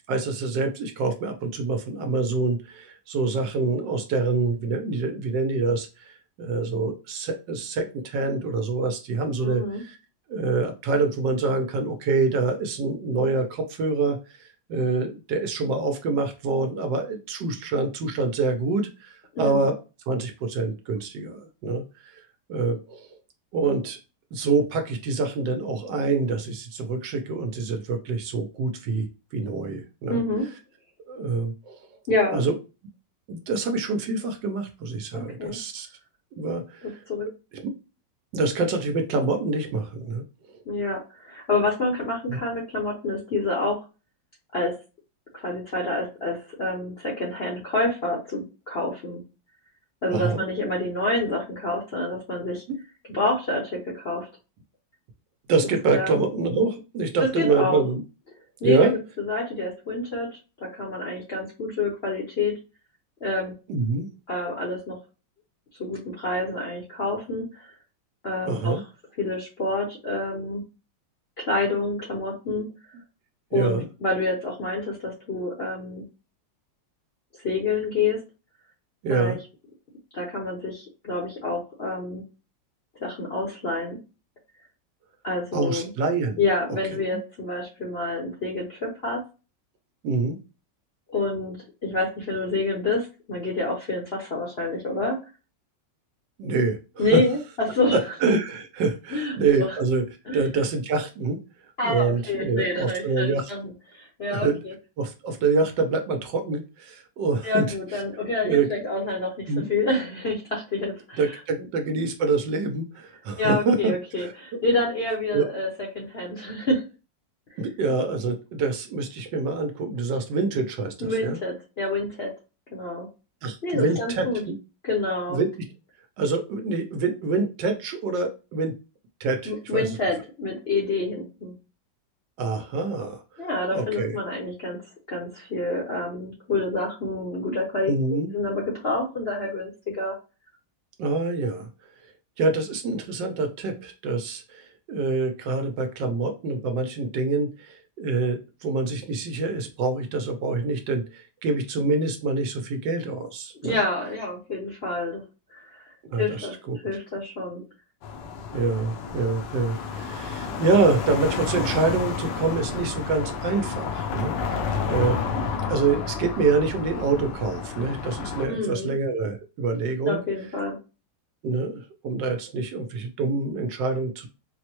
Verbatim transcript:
Weißt das ja selbst, ich kaufe mir ab und zu mal von Amazon so Sachen aus deren, wie nennen die wie nennen die das? Äh, so Se Secondhand oder so was. Die haben so 'ne, Mhm. äh, Abteilung, wo man sagen kann: „Okay, da ist 'n neuer Kopfhörer, äh, der ist schon mal aufgemacht worden, aber Zustand Zustand sehr gut, Mhm. aber zwanzig Prozent günstiger“, ne? Äh, und so packe ich die Sachen dann auch ein, dass ich sie zurückschicke und sie sind wirklich so gut wie wie neu, ne? Mhm. Ähm, Ja. also, das habe ich schon vielfach gemacht, muss ich sagen. Okay. Das war Das zurück ich m das kannst du natürlich mit Klamotten nicht machen, ne? Ja, aber was man k machen Hm. kann mit Klamotten, ist diese auch als quasi zweite als als, ähm, Secondhand-Käufer zu kaufen. Also, dass man Aha. nicht immer die neuen Sachen kauft, sondern dass man sich gebrauchte Artikel kauft. Das Das geht ist bei ja Klamotten auch? Ich das dachte geht immer auch. beim Ne, da ja? gibt's 'ne Seite, die heißt Vinted. Da kann man eigentlich ganz gute Qualität, ähm, Mhm. äh, alles noch zu guten Preisen eigentlich kaufen. Ähm, auch Aha. viele Sport ähm, Kleidung, Klamotten. Und Ja. weil du jetzt auch meintest, dass du, ähm segeln gehst, äh, Ja. ich da kann man sich, glaube ich, auch, ähm, Sachen ausleihen. Also, Ausleihen, ja, wenn du okay. jetzt zum Beispiel mal 'n Segeltrip hast Mhm. und ich weiß nicht, wenn du segeln bist, man geht ja auch viel ins Wasser wahrscheinlich, oder? Ne. Ne? Ach so. Ne, So. also, da das sind Yachten Ah, und, okay. äh, Ne, dann auf habe ich's so der falsch Yacht verstanden. Ja, okay. auf auf der Yacht, da bleibt man trocken Ja und, gut, dann okay, dann hilft äh, vielleicht Ausleihen doch nicht so hm viel. Ich dachte jetzt da da da genießt man das Leben. Ja, okay, okay. Ne, dann eher wieder, Ja. äh, Secondhand. Ja, also, das müsste ich mir mal angucken. Du sagst Vintage heißt das, ja? Vinted, ja, Vinted, genau. Ach, Ne, das ist ganz Vinted. gut. Genau. Wirklich also, ne, Vin Vintage oder Vinted? V Ich weiß es nicht. Vinted mit E D hinten. Aha, Ja, da findet okay. man eigentlich ganz ganz viel, ähm, coole Sachen in guter Qualität. Die Mhm. sind aber gebraucht und daher günstiger. Ah ja. Ja, das ist 'n interessanter Tipp, dass, äh, grade bei Klamotten und bei manchen Dingen, äh, wo man sich nicht sicher ist: „Brauche ich das oder brauche ich nicht?“ Dann gebe ich zumindest mal nicht so viel Geld aus, ne? Ja, ja, auf jeden Fall. Ah, Hilft das das ist gut. hilft das schon. Ja, ja, ja. Ja, da manchmal zu Entscheidungen zu kommen, ist nicht so ganz einfach, ne? Äh, also, es geht mir ja nicht um den Autokauf, ne? Das ist 'ne etwas Mhm. längere Auf Überlegung jeden Fall. ne, um da jetzt nicht irgendwelche dummen Entscheidungen zu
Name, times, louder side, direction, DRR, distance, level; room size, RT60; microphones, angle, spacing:
voice 1, 0.1-9.6 10.3-19.7 20.1-22.1 22.5-23.1 23.5-24.0 24.3-29.1 29.3-30.2 31.1-31.8 32.3-32.5 33.3-35.9 36.4-37.0 37.5-37.7 38.3-40.2 42.3-42.4 50.1-50.4 52.7-52.8 55.5-58.0 58.6-58.9 63.7-64.1 68.5-68.8 73.5-73.9 79.0-79.4 85.5-86.4 90.0-90.4 96.4-97.2 97.9-100.0 100.3-101.4 101.8-103.5 104.3-104.6 105.0-107.7 108.4-108.7 109.5-109.7 111.2-114.6 115.3-115.5 117.6-121.4 123.4-124.6 125.3-125.5 126.2-128.7 129.2-129.9 132.4-133.2 133.7-134.2 137.9-138.3 141.0-141.7 142.4-153.8 156.0-156.8 158.5-170.2 171.4-174.3, right 3 dB, 80° right, 6 dB, 1.3 m, -26 dB
voice 2, 9.4-9.8 19.3-19.7 30.1-30.4 32.1-32.5 35.1-35.6 36.8-37.3 40.7-43.8 44.5-44.7 45.3-49.2 50.0-52.6 53.1-54.3 55.9-56.2 57.4-57.8 58.6-58.9 59.3-60.3 60.6-62.5 63.2-63.5 64.3-65.0 65.8-67.7 68.2-68.8 69.2-70.6 71.4-72.7 73.5-76.0 77.4-78.2 79.1-79.4 80.1-82.2 83.0-84.0 85.2-85.9 86.4-89.2 91.1-91.6 91.8-95.2 97.0-98.0 99.1-99.8 100.3-100.5 101.8-104.7 107.4-111.4 113.4-115.7 115.9-116.8 121.0-122.3 122.7-123.1 123.6-124.4 124.8-125.4 129.4-131.5 133.4-134.8 135.1-140.2 153.6-155.2 155.5-156.6 156.8-157.6 168.5-168.9 170.0-170.8, left 2 dB, 50° left, -2 dB, 0.7 m, -28 dB
sound 1, 158.0-168.5, left 6 dB, 75° left, 1.2 m, -31 dB
4.3 x 2.1 x 2.9 m, 0.30 s
omnidirectional pair, 2.0 m